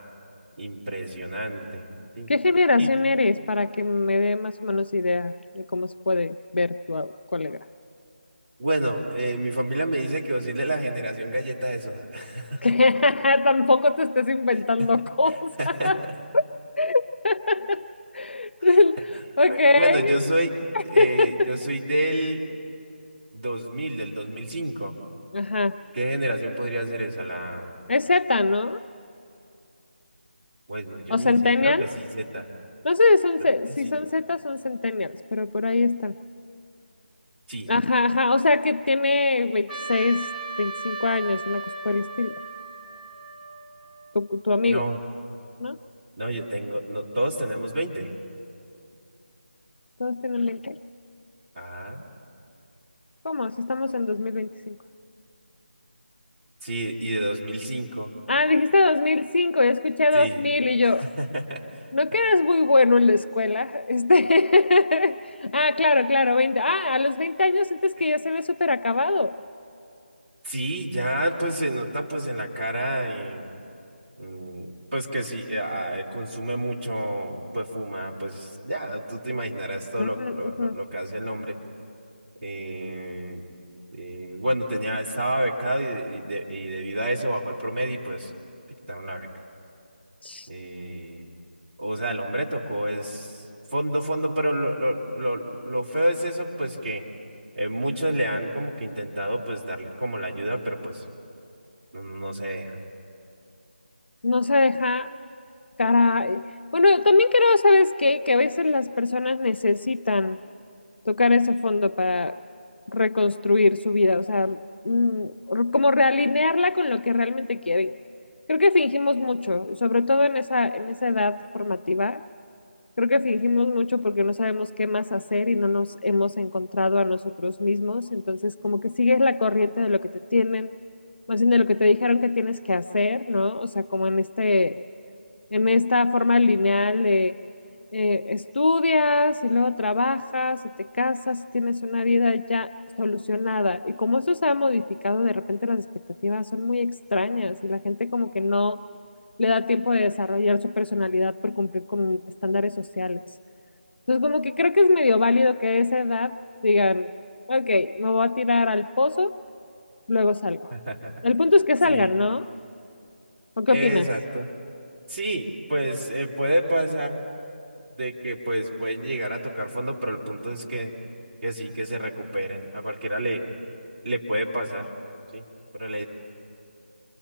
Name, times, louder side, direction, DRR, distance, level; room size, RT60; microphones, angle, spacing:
voice 1, 0.6-1.9 2.2-2.3 2.8-2.9 8.6-12.7 15.6-15.9 19.5-22.4 23.3-25.0 25.9-27.7 30.7-32.5 33.8-33.9 37.5-37.7 44.7-45.0 46.2-48.1 51.5-52.0 56.6-58.1 60.1-60.4 61.2-61.6 70.4-73.5 74.2-81.6 82.4-83.4 83.9-88.3 88.9-89.3 90.5-91.3 91.8-93.4 93.7-97.0 97.5-101.0 101.9-102.8 160.7-161.1 161.8-162.1 163.7-164.5 165.1-167.2 168.0-170.9 171.4-173.4 174.0-174.9 175.3-175.4 175.7-176.0, right 1 dB, 20° right, -7 dB, 2.8 m, -28 dB
voice 2, 2.3-7.6 12.6-16.0 16.3-16.4 16.8-17.9 18.1-20.3 21.0-21.5 25.3-25.8 27.9-28.8 31.1-31.9 32.8-36.1 37.7-40.3 40.6-42.4 44.1-44.9 45.6-45.8 50.0-50.8 53.2-54.8 58.3-61.1 61.9-69.4 80.0-80.8 90.2-90.5 104.2-105.1 105.8-106.5 106.7-110.4 111.1-112.4 112.9-114.6 114.8-117.9 118.5-122.2 123.0-130.7 131.3-134.8 135.5-137.4 137.9-142.7 143.0-145.9 146.2-148.8 149.4-153.2 154.1-156.3 156.6-157.1 157.5-159.4 160.1-160.7 161.2-162.5 163.6-164.1, left 3 dB, 70° left, 11 dB, 0.5 m, -22 dB
Trumpet, 39.7-44.1, right 4 dB, ahead, 0.9 m, -36 dB
29.5 x 23.5 x 4.4 m, 2.6 s
figure-of-eight pair, 175°, 6 cm